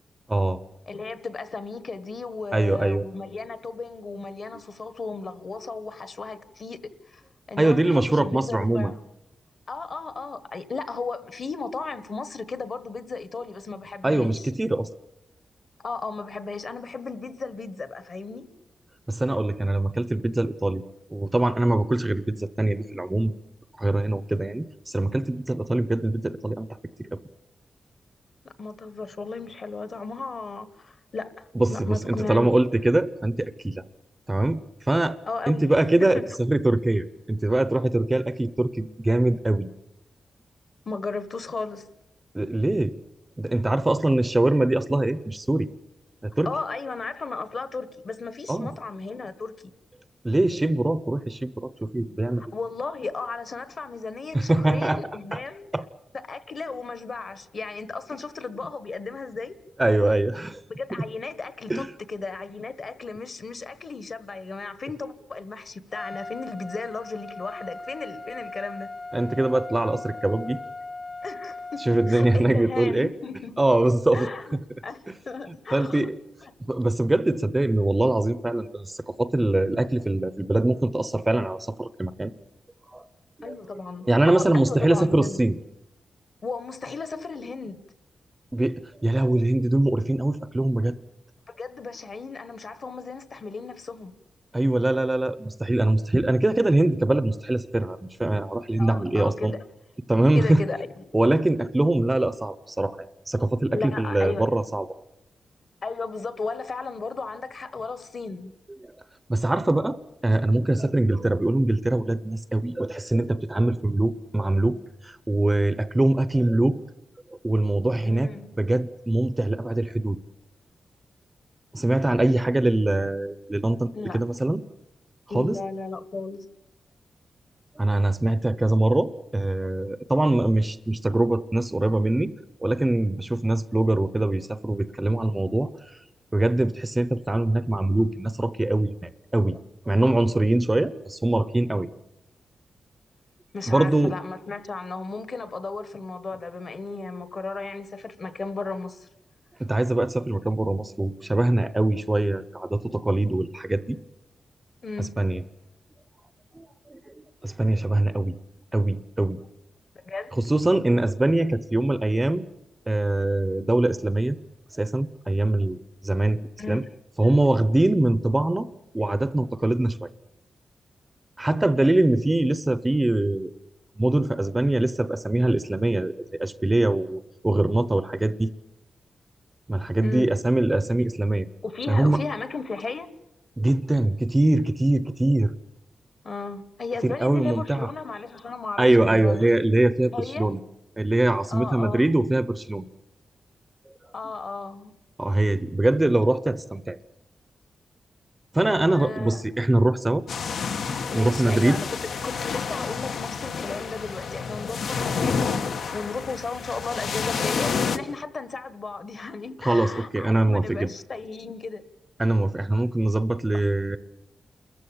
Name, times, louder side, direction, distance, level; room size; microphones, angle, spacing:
voice 1, 0.3-0.6 2.5-3.1 7.6-8.9 14.0-14.9 19.1-20.8 21.1-23.3 23.8-26.7 27.0-27.2 31.5-33.8 34.3-34.6 34.9-35.2 35.5-39.7 42.3-43.0 43.4-45.7 46.2-46.5 48.5-48.7 50.2-52.4 54.3-55.4 55.7-55.8 59.8-60.6 60.9-61.0 61.7-61.9 69.1-70.6 71.8-73.1 73.6-74.6 75.1-75.2 75.7-76.2 76.7-82.3 82.9-83.0 83.4-83.6 84.1-85.6 88.5-91.0 94.5-99.5 100.1-100.6 101.1-103.0 103.3-104.9 108.8-108.9 109.3-110.0 110.2-114.8 115.0-116.8 117.4-118.3 118.6-120.2 121.7-124.6 125.3-125.6 127.8-132.3 132.6-135.7 136.3-139.6 139.9-141.9 143.7-144.2 149.6-154.0 155.0-155.4 156.5-158.4 158.7-159.4 160.3-162.5 162.9-164.4 164.7-166.4 166.7-166.8 167.2-170.1 171.4-173.5 174.0-178.5 179.7-181.5 181.9-182.2 183.6-185.5 187.0-187.9 188.8-190.6 191.0-192.9 195.2-197.0 198.5-200.2 201.1-201.8 209.6-210.9 212.2-214.0, right 2 dB, 15° right, 0.7 m, -23 dB
voice 2, 0.9-6.8 7.1-7.2 7.5-9.0 9.7-14.5 15.8-18.5 28.4-32.6 35.3-35.6 36.0-36.2 40.8-41.9 46.4-49.7 52.5-55.7 56.1-59.5 60.7-68.9 71.2-73.5 74.1-74.6 74.8-76.1 83.4-85.4 86.4-87.8 91.5-94.1 98.8-99.6 100.3-101.1 103.7-104.5 105.8-108.5 118.0-118.5 123.9-124.2 125.3-126.4 143.5-149.1 154.8-155.2 159.9-160.4 166.6-166.9 180.0-180.3 181.6-183.1 186.2-189.5 190.1-190.5 191.5-192.1 194.1-194.9 198.7-199.4 201.1-202.0 202.2-205.4 205.9-211.8 213.5-213.6, left 4 dB, 45° left, 1.4 m, -35 dB
Trumpet, 65.9-72.4, left 3 dB, 25° left, 1.0 m, -39 dB
sound 1, 200.3-208.0, left 5 dB, 80° left, 1.3 m, -29 dB
29.0 x 14.5 x 8.6 m
wide cardioid pair, 135°, 0 cm